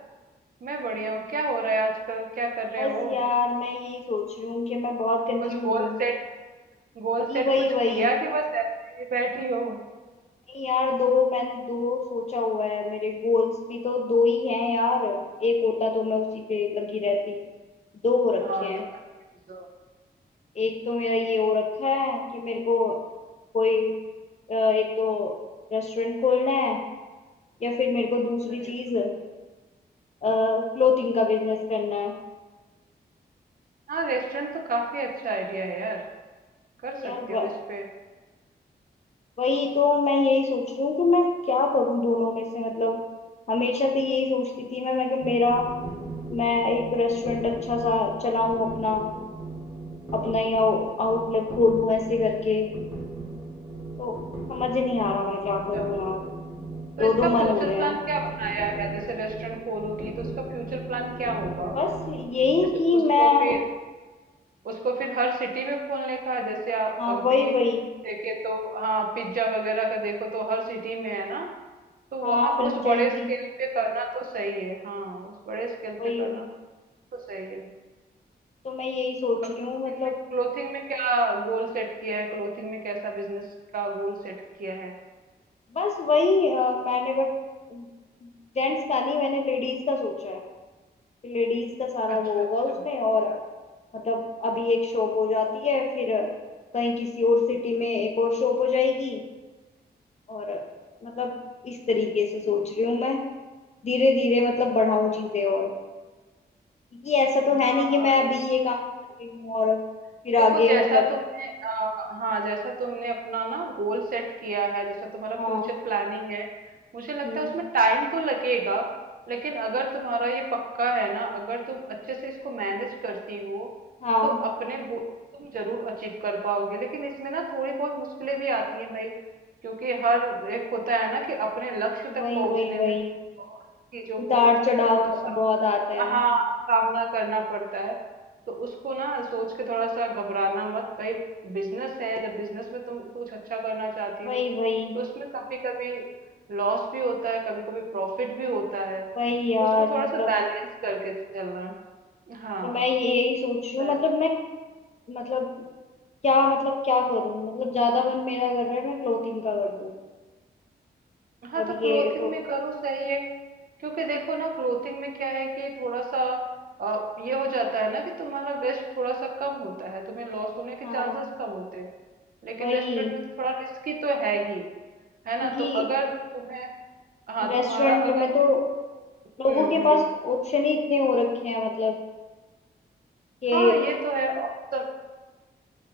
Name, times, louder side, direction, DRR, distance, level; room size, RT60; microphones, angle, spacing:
voice 1, 0.6-3.2 5.4-6.2 7.0-7.5 7.8-9.8 18.4-18.7 19.5-19.7 28.6-28.7 33.9-36.0 36.8-37.8 55.7-55.9 57.0-61.8 62.9-63.6 64.6-67.6 68.0-71.5 72.1-76.5 77.1-77.7 80.3-83.5 83.7-84.9 92.1-92.5 107.6-108.3 110.4-116.5 116.9-118.9 119.3-123.7 124.2-125.0 125.3-129.1 129.6-132.9 133.5-133.6 133.9-134.4 135.0-135.1 135.6-135.7 136.0-138.0 138.5-144.4 144.9-146.0 146.5-149.1 149.6-151.7 152.3-152.8 153.8-154.0 161.4-163.2 163.8-166.5 166.8-171.9 172.4-174.7 175.3-176.7 177.3-178.3 179.5-180.0 183.5-184.8, right 2 dB, 55° right, 2 dB, 0.4 m, -29 dB
voice 2, 2.8-6.0 7.3-8.1 10.5-17.4 18.0-18.8 20.6-23.0 23.5-23.9 24.5-25.3 25.7-26.8 27.6-29.1 30.2-32.1 37.0-37.5 39.4-43.0 43.5-45.7 46.3-49.1 50.1-52.7 54.0-54.2 54.5-56.2 57.0-58.0 61.8-63.5 67.0-67.9 72.2-73.3 76.0-76.4 78.6-80.2 85.7-87.3 87.7-87.9 88.2-88.3 88.6-90.4 91.2-93.4 93.9-96.3 96.7-99.2 100.3-100.6 101.0-101.4 101.6-103.2 103.8-105.7 106.9-108.8 109.2-109.8 110.2-111.1 115.4-115.7 117.2-117.5 124.0-124.4 132.2-133.1 134.2-136.2 144.2-144.9 149.2-150.3 152.6-154.4 155.1-155.5 156.2-159.9 161.6-162.3 170.8-171.2 172.6-173.1 175.4-175.9 177.5-178.6 179.4-182.0 183.4-183.8, left 3 dB, 40° left, 3 dB, 0.4 m, -24 dB
sound 1, 45.2-62.7, right 2 dB, 25° right, 0.8 m, -38 dB
3.2 x 2.3 x 3.4 m, 1.3 s
wide cardioid pair, 90°, 18 cm